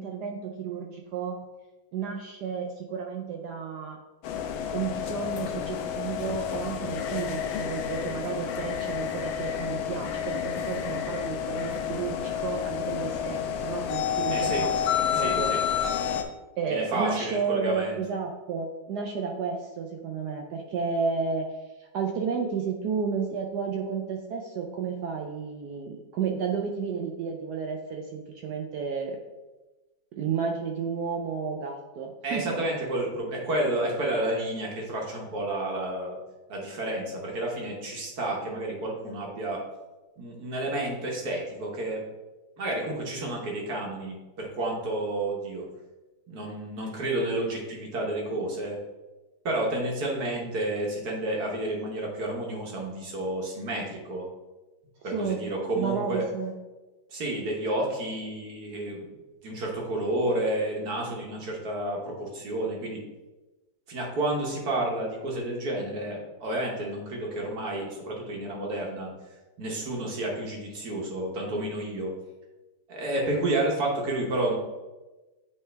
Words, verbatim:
Intervento chirurgico nasce sicuramente da un bisogno soggettivo o anche di clinico, che magari intrecciano un po' da quello che mi piace, perché poi stiamo parlando di intervento chirurgico a livello estetico, no? Eh sì, sì, sì. Eh, è facile il collegamento. Esatto, nasce da questo secondo me, perché altrimenti se tu non sei a tuo agio con te stesso, come fai? Come, da dove ti viene l'idea di voler essere semplicemente l'immagine di un uomo gatto? È esattamente quello, il pro- è, quello, è quella la linea che traccia un po' la, la- la differenza, perché alla fine ci sta che magari qualcuno abbia un, un elemento estetico che magari comunque ci sono anche dei canoni, per quanto, Dio, non, non credo nell'oggettività delle cose, però tendenzialmente si tende a vedere in maniera più armoniosa un viso simmetrico, per Sì, così dire, o comunque bravissimo. sì, degli occhi eh, di un certo colore, il naso di una certa proporzione, quindi fino a quando si parla di cose del genere, ovviamente non credo che ormai, soprattutto in era moderna, nessuno sia più giudizioso, tantomeno io. È peculiare il fatto che lui però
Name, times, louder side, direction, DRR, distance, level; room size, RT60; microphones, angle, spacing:
voice 1, 0.0-1.4 1.9-4.0 4.7-14.7 15.0-15.9 16.6-21.5 21.8-29.2 30.2-32.7 55.0-55.4 55.7-56.5, right 6 dB, 70° right, 2 dB, 1.0 m, -32 dB
sound 1, 4.2-16.2, left 8 dB, 80° left, 1.4 m, -30 dB
voice 2, 14.3-14.7 15.1-15.6 16.7-18.0 32.2-36.2 36.5-39.6 40.2-42.0 42.6-45.7 46.3-48.8 49.4-54.3 55.0-56.2 57.1-59.1 59.4-63.0 63.9-69.1 69.6-72.1 72.9-74.5, right 1 dB, 55° right, -1 dB, 1.5 m, -30 dB
8.8 x 3.3 x 3.3 m, 1.1 s
omnidirectional pair, 2.2 m